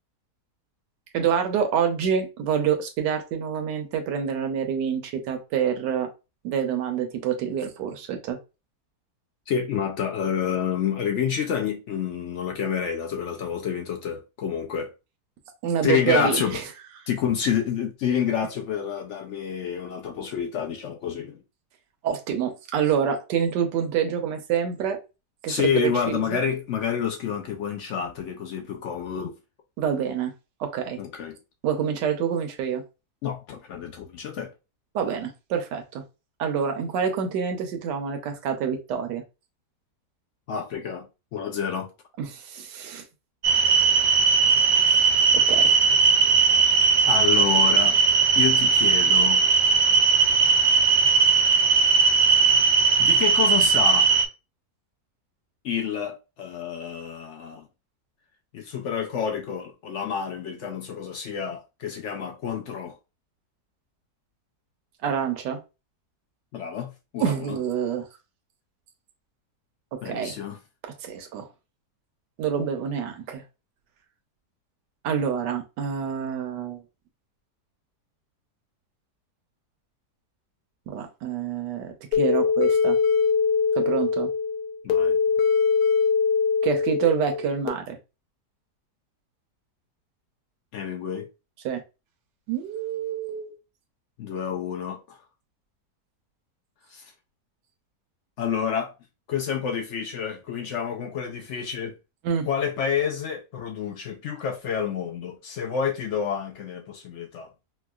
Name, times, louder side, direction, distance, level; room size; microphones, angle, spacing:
voice 1, 1.1-6.1 6.4-8.4 15.6-16.6 22.0-25.0 25.4-26.4 29.8-30.3 30.6-31.0 31.6-32.8 34.9-36.0 36.4-39.2 42.2-43.0 45.0-45.2 45.5-45.7 65.0-65.6 67.2-68.1 70.0-70.3 70.8-71.5 72.4-73.4 75.0-76.8 80.9-83.0 83.7-84.3 86.6-88.0 91.6-91.8 92.5-93.5 102.2-102.5, right 7 dB, 85° right, 1.3 m, -27 dB
voice 2, 9.5-14.9 15.8-16.6 17.1-21.4 25.5-29.4 31.0-31.4 33.2-34.5 40.5-41.1 41.3-41.9 47.1-48.0 48.4-49.4 53.0-54.1 55.6-57.6 58.5-63.0 66.5-67.6 70.0-70.6 84.8-85.2 90.7-91.3 94.2-95.2 96.9-97.1 98.4-98.9 99.3-101.9 102.5-107.5, left 7 dB, 70° left, 0.7 m, -28 dB
sound 1, 43.4-54.2, right 5 dB, 70° right, 0.9 m, -19 dB
sound 2, 82.1-87.7, left 5 dB, 85° left, 1.2 m, -22 dB
4.4 x 2.1 x 2.3 m
omnidirectional pair, 1.8 m